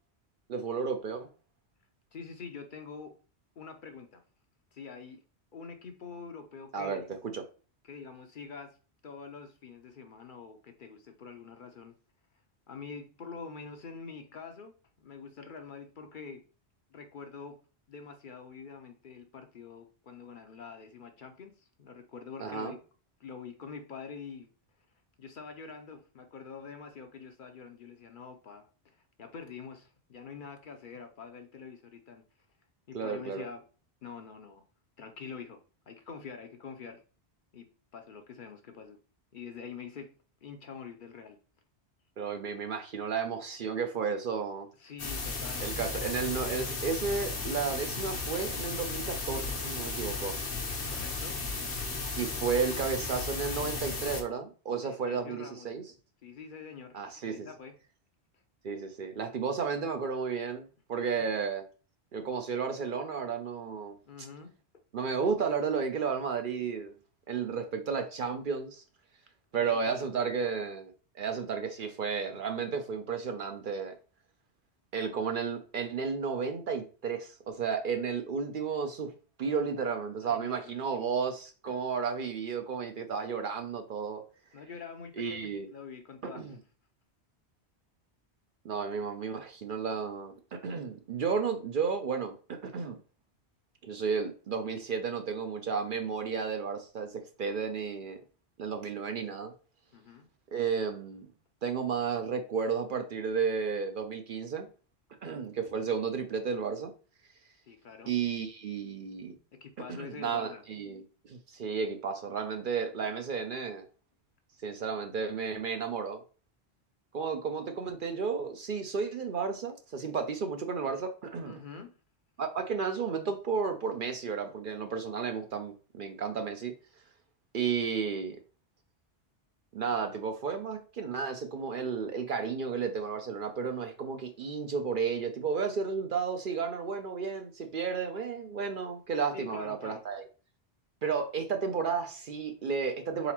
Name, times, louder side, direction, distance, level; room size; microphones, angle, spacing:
voice 1, 0.5-1.3 6.7-7.0 7.3-7.4 22.4-22.7 32.9-33.4 42.2-44.7 45.6-50.4 52.2-55.8 56.9-57.5 58.6-61.6 62.1-64.3 64.9-66.9 67.3-68.8 69.5-74.0 74.9-79.1 79.4-84.2 85.2-85.7 86.4-86.5 88.6-93.0 93.8-98.2 98.6-99.5 100.5-101.3 101.6-104.7 105.2-106.9 108.1-109.3 110.0-113.8 114.6-116.2 117.1-121.6 122.4-126.7 127.5-128.4 129.7-140.2 141.0-143.3, right 5 dB, 60° right, 0.7 m, -33 dB
voice 2, 2.1-3.2 3.6-4.2 4.7-5.2 5.5-7.1 7.8-8.8 9.0-11.9 12.7-16.4 16.9-17.6 17.9-22.8 23.2-24.5 25.2-32.2 32.9-33.6 34.0-34.6 35.0-35.6 35.9-37.0 37.5-39.0 39.3-40.1 40.4-41.4 44.8-45.7 50.9-51.4 54.8-55.8 56.2-57.0 57.3-57.8 61.0-61.3 64.0-64.5 69.6-70.1 80.2-81.1 84.5-86.6 99.9-100.3 107.7-108.2 109.5-110.6 121.4-121.9 139.3-140.0, left 5 dB, 55° left, 0.7 m, -46 dB
Tape hiss (clicky), 45.0-54.2, left 3 dB, 85° left, 1.4 m, -35 dB
4.1 x 4.0 x 2.9 m
omnidirectional pair, 1.1 m